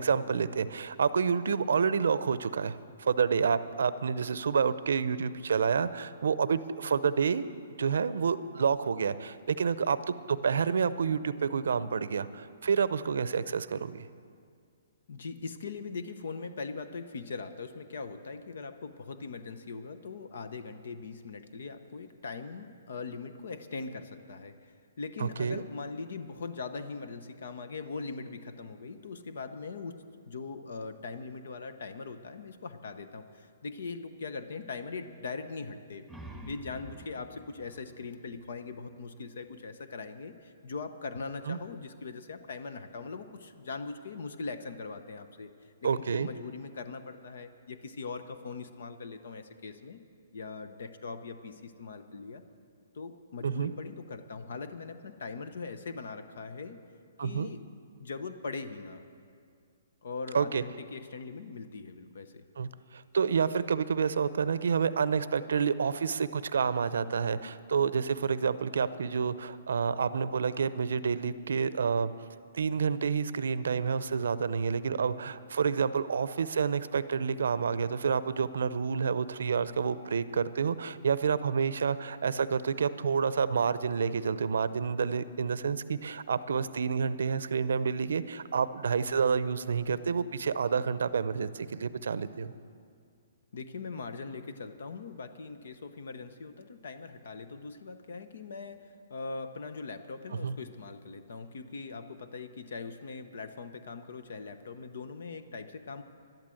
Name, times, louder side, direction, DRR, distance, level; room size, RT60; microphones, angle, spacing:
voice 1, 0.0-7.4 7.8-14.1 25.2-25.6 41.5-41.6 45.8-46.3 53.4-53.7 57.2-57.5 60.3-60.6 62.6-72.1 72.5-92.5 100.4-100.5, right 6 dB, 75° right, 15 dB, 0.6 m, -29 dB
voice 2, 15.1-36.0 36.5-45.5 45.8-50.0 50.3-52.4 52.9-56.8 57.2-57.6 58.0-59.0 60.0-62.4 93.5-106.0, left 4 dB, 70° left, 10 dB, 0.9 m, -41 dB
sound 1, 35.8-39.2, right 1 dB, 5° left, 1.5 m, -49 dB
12.0 x 12.0 x 7.7 m, 2.2 s
hypercardioid pair, 140°, 0 cm